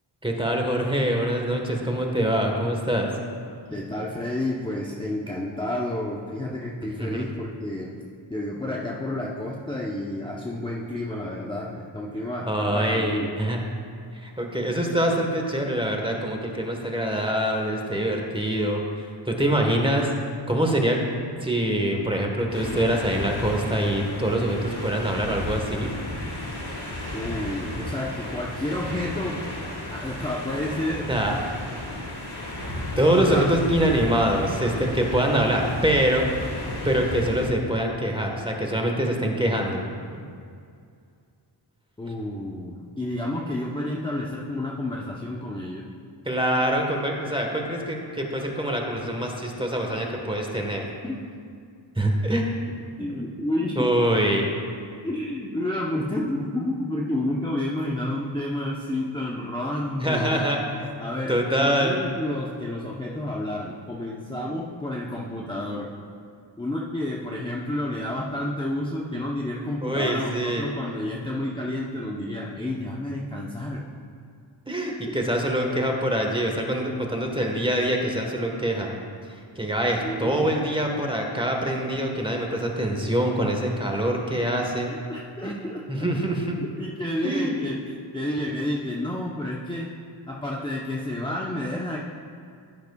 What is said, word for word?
¿Qué tal, Jorge? Buenas noches, ¿cómo te va? ¿Cómo estás? ¿Qué tal, Freddy? Pues encantado. Fíjate que estoy feliz porque llovió por acá por la costa y hace un buen clima, la verdad. Está un clima bastante Ay, agradable. ok, eso está bastante chévere, la verdad, como que el clima está agradable, está divertido. ¿Tú te imaginas cómo sería si, por ejemplo, tú estuvieras ahí en la costa y todos los objetos fueran a hablar o algo así? Uh, o sea, que cualquier objeto, o sea, puede O ser, sea, todos o los sea, objetos inanimados, este, que puedan hablar, pero, pero que solo se puedan quejar, o sea, que solamente se estén quejando. uh, y digamos que yo podría establecer como una conversación con ellos. Claro, ¿cu- cuál- o sea, ¿cuál crees que, que puede ser como la conversación más chistosa o extraña que puedes tener? Uy, Uy, me la pusiste tú, porque nunca me había imaginado un tema así tan random. A ver, imagínate que total. los, que los objetos hablaran. Comenzamos por el computador. Uno que, por ejemplo, le da bastante uso, ¿qué nos diría el computador Uy, a nosotros cuando sí. ya esté muy caliente? Nos diría, hey, déjame descansar. Y que sea solo queja por allí, o estar cont- contándote el día a día, que sea solo queja. Que ay, todo el día por acá prendido, que nadie me presta atención con ese calor que hace. Y que dije, que, que dije, que dije, no, pero es que aparte de que se van, me dejan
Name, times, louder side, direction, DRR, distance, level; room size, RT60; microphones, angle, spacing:
voice 1, 0.2-3.1 6.8-7.2 12.4-13.6 14.1-20.1 20.5-21.0 21.4-25.9 31.1-31.3 33.0-36.2 36.8-39.9 40.1-40.2 46.2-50.8 51.9-52.5 53.0-53.2 53.7-54.5 60.0-60.9 61.3-62.1 69.8-70.7 74.7-79.0 79.6-84.9 85.4-85.6 85.9-86.6 87.2-87.5, right 1 dB, 10° right, 1 dB, 1.3 m, -24 dB
voice 2, 3.7-7.9 8.3-13.4 27.1-29.4 29.9-31.1 33.1-33.5 42.0-45.9 51.0-51.2 53.0-53.9 55.0-60.5 61.0-65.9 66.6-73.8 74.9-75.0 80.0-80.5 85.1-86.1 86.6-89.9 90.3-92.0, left 1 dB, 10° left, -3 dB, 0.8 m, -30 dB
sound 1, 22.5-37.5, left 1 dB, 55° left, 2.1 m, -34 dB
11.0 x 10.0 x 2.3 m, 2.3 s
wide cardioid pair, 60°, 48 cm